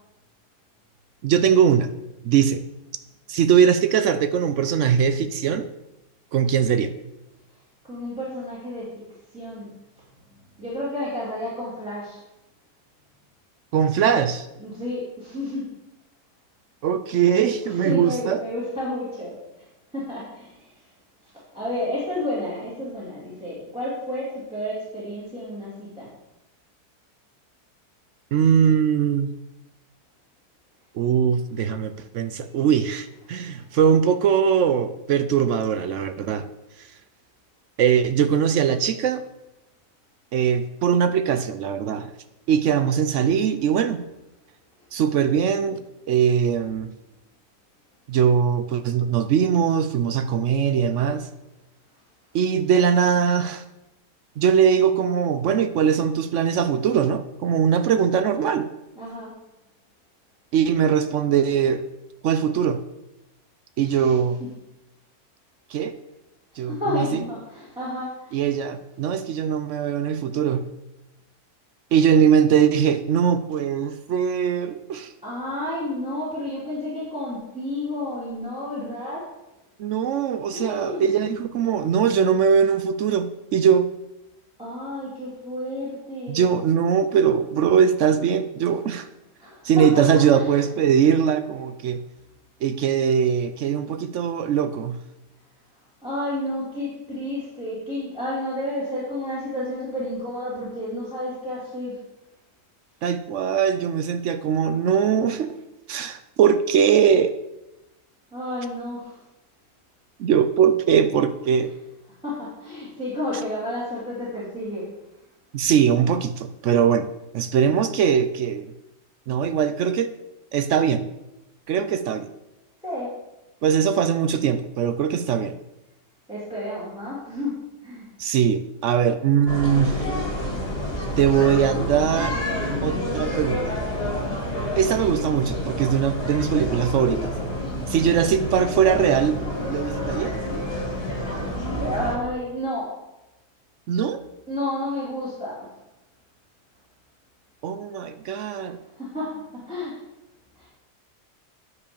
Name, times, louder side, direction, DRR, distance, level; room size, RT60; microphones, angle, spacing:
voice 1, 1.2-1.9 2.2-2.6 3.3-5.7 6.3-6.9 13.7-14.5 16.8-18.4 28.3-29.3 30.9-36.5 37.8-39.2 40.3-42.1 42.5-44.0 44.9-45.8 46.1-46.9 48.1-51.3 52.3-53.6 54.4-58.7 60.5-61.8 62.2-62.8 63.8-64.4 65.7-66.0 66.6-67.0 68.3-70.7 71.9-75.1 79.8-83.9 86.3-89.1 89.6-92.0 92.6-95.0 103.0-105.6 105.9-107.3 110.2-111.7 115.5-117.1 117.3-118.7 119.3-120.1 120.5-121.1 121.7-122.3 123.6-125.6 128.2-130.0 131.2-132.4 132.8-133.6 134.8-137.3 137.9-139.4 139.7-140.4 143.9-144.2 147.6-148.8, right 8 dB, 70° right, 11 dB, 0.7 m, -21 dB
voice 2, 7.8-9.0 9.3-9.7 10.6-12.2 14.6-15.7 17.7-19.6 19.9-20.7 21.5-26.1 59.0-59.3 63.9-64.2 66.5-68.4 75.2-79.3 80.5-81.0 84.6-86.4 89.4-90.0 90.3-90.5 96.0-102.0 108.3-109.2 112.2-114.9 122.8-123.1 126.3-128.1 134.5-135.0 141.8-143.0 144.5-145.7 148.6-148.7 148.9-150.0 150.6-150.7, left 1 dB, 5° right, -9 dB, 3.0 m, -31 dB
sound 1, 129.5-142.2, equal, 35° left, 2.3 m, -28 dB
9.7 x 5.0 x 6.9 m, 0.95 s
omnidirectional pair, 1.8 m